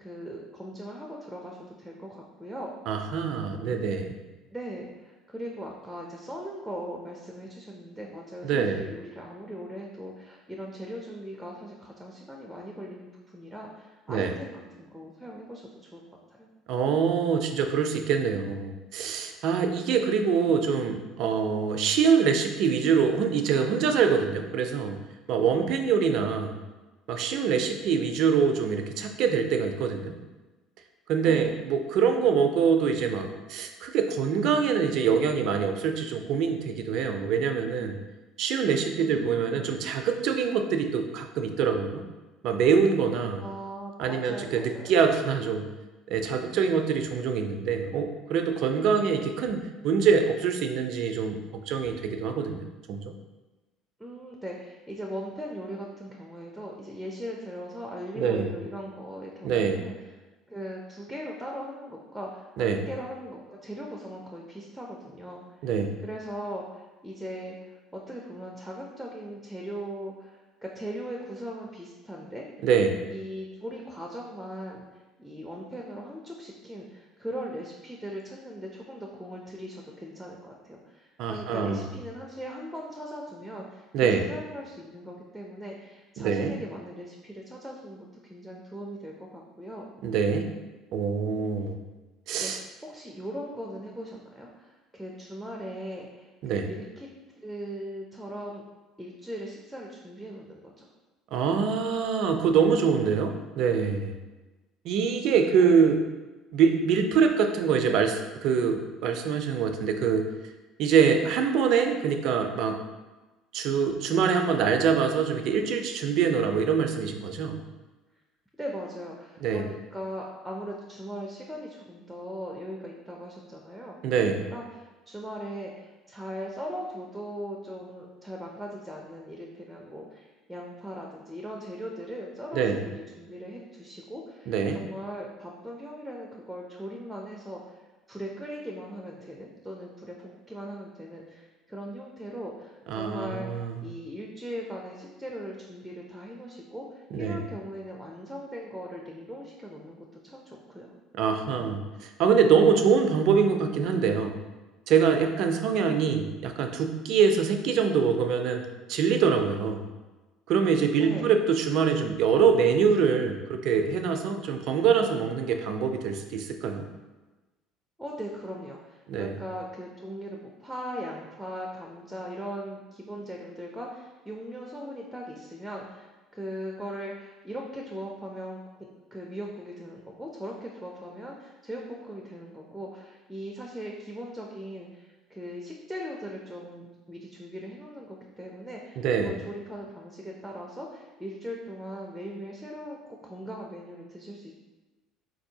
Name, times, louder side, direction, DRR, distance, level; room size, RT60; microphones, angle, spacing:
voice 1, 0.0-2.7 4.5-16.0 16.4-16.5 31.2-31.6 39.0-39.8 43.4-44.9 54.0-59.9 60.5-65.7 66.0-72.5 73.1-74.9 75.2-89.9 92.4-92.5 92.8-98.6 99.0-100.9 105.6-105.9 118.6-150.9 161.0-161.3 168.0-194.5, equal, 5° right, -1 dB, 0.4 m, -39 dB
voice 2, 2.9-4.1 8.4-8.8 14.1-14.3 16.7-25.0 25.3-26.6 27.1-30.1 31.1-38.0 38.4-42.0 42.4-43.4 44.0-45.7 46.1-51.4 51.7-53.1 58.1-58.5 59.4-59.8 62.6-62.9 65.6-65.9 72.6-73.0 81.2-81.8 83.9-84.2 86.2-86.5 90.0-90.5 90.9-91.8 92.3-92.6 96.4-96.7 101.3-104.1 104.8-106.0 106.5-110.3 110.8-112.8 113.5-117.6 119.4-119.6 124.0-124.5 132.5-132.8 134.5-134.8 142.9-143.8 147.1-147.4 151.2-154.3 154.9-159.9 160.5-166.9 169.1-169.3 189.0-189.4, right 6 dB, 65° right, 6 dB, 0.4 m, -24 dB
4.0 x 2.6 x 2.7 m, 1.2 s
supercardioid pair, 105°, 0 cm